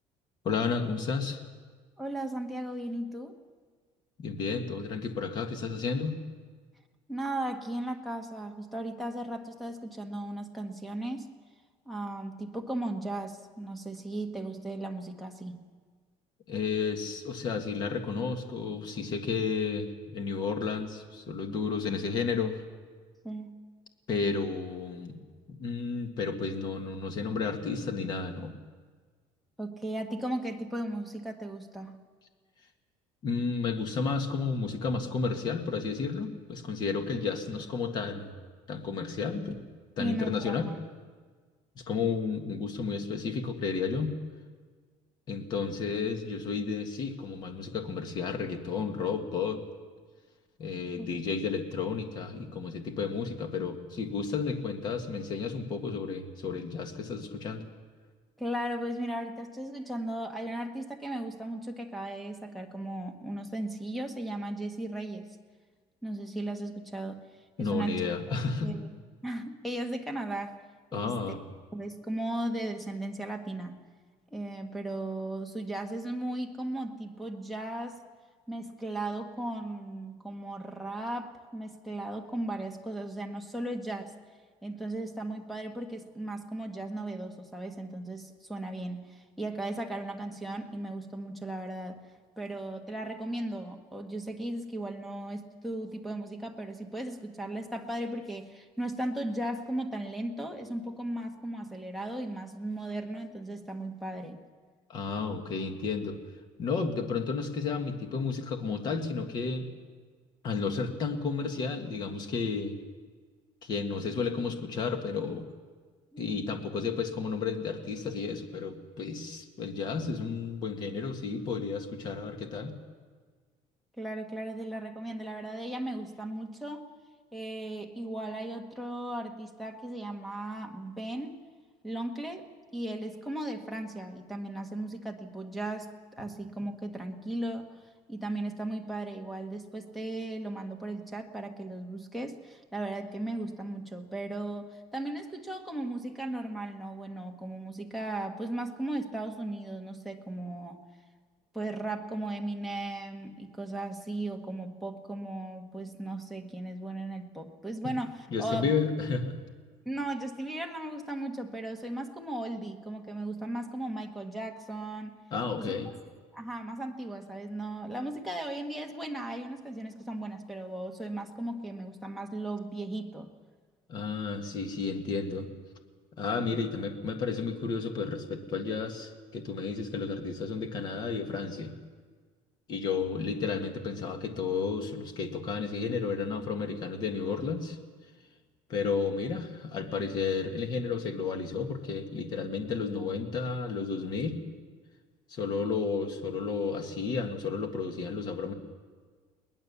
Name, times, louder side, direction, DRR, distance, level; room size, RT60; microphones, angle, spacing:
voice 1, 0.4-1.4 4.2-6.2 16.5-22.6 24.1-25.2 25.5-28.5 33.2-38.3 38.7-39.6 40.0-40.7 41.8-44.2 45.3-49.6 50.6-57.6 67.6-68.7 70.9-71.4 104.9-106.2 106.6-109.7 110.4-112.8 113.6-115.5 116.2-122.7 158.3-159.4 165.3-165.9 173.9-175.5 176.2-181.7 182.7-187.8 188.7-194.4 195.3-198.5, left 5 dB, 35° left, 6 dB, 1.8 m, -32 dB
voice 2, 2.0-3.4 7.1-11.3 11.9-15.6 23.2-23.6 29.6-32.0 40.0-40.8 51.0-51.1 58.4-65.4 66.0-67.2 67.6-68.0 68.6-68.9 69.2-70.6 70.9-71.1 71.7-73.8 74.3-78.0 78.5-84.1 84.6-92.0 92.4-104.4 116.1-116.2 124.0-126.9 127.3-131.4 131.8-137.7 138.1-150.8 151.5-158.7 159.8-165.2 165.6-165.7 166.3-173.3, right 1 dB, ahead, 5 dB, 1.4 m, -36 dB
22.0 x 19.0 x 7.1 m, 1.5 s
cardioid pair, 175°, 12 cm